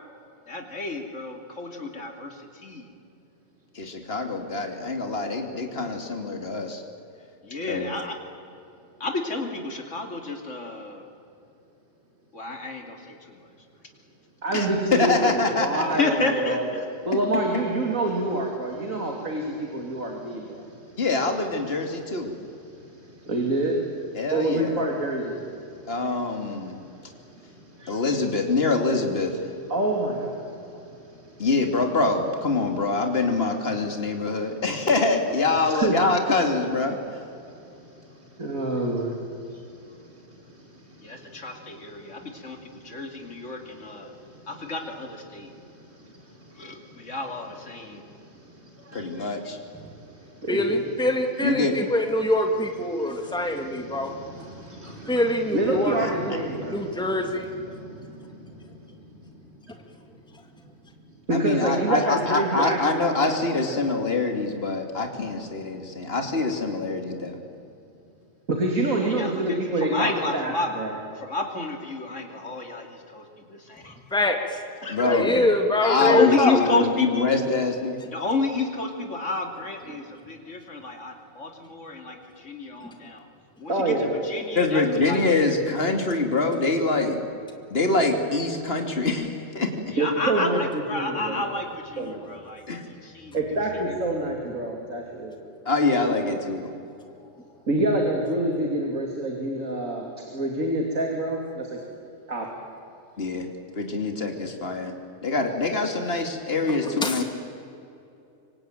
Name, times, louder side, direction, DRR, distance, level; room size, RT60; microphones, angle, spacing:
voice 1, 0.5-2.3 2.6-2.8 7.4-8.2 9.0-11.0 12.3-13.2 15.8-16.9 41.0-44.1 44.5-45.5 46.6-48.0 69.2-69.4 69.8-70.7 71.3-72.9 73.1-73.9 74.8-75.2 76.0-77.3 78.1-83.2 83.6-83.9 84.3-85.2 89.9-92.6 93.0-93.3, left 3 dB, 65° left, 3 dB, 3.2 m, -30 dB
voice 2, 3.7-6.8 7.7-7.9 14.5-14.7 14.9-15.8 21.0-22.4 24.2-24.8 25.9-26.8 27.9-29.5 31.4-37.0 48.9-49.6 51.4-51.8 56.0-56.4 56.6-56.7 61.3-67.4 74.9-75.5 75.8-78.0 84.6-87.2 87.7-89.7 91.3-91.4 92.7-92.8 95.7-96.7 103.2-103.5 103.8-104.9 105.2-107.2, left 3 dB, 45° left, 4 dB, 2.8 m, -25 dB
voice 3, 14.4-16.7 17.0-20.6 23.3-23.8 24.3-25.4 29.7-30.8 35.6-35.9 38.4-39.2 50.4-50.8 55.5-56.8 61.3-63.4 63.6-63.8 68.5-70.9 83.7-84.4 90.0-91.4 92.0-92.2 93.3-95.4 97.7-101.8 102.3-102.5, right 2 dB, 80° right, 1 dB, 3.3 m, -26 dB
voice 4, 48.8-49.3 53.0-53.3 53.7-55.2 56.5-57.1 57.7-58.5, right 1 dB, 50° right, 0 dB, 5.0 m, -43 dB
voice 5, 50.5-54.1 55.1-56.4 56.6-57.5 74.1-74.6 75.0-76.6 106.7-107.2, left 1 dB, 5° left, 3 dB, 2.0 m, -24 dB
25.0 x 25.0 x 9.1 m, 2.7 s
omnidirectional pair, 1.4 m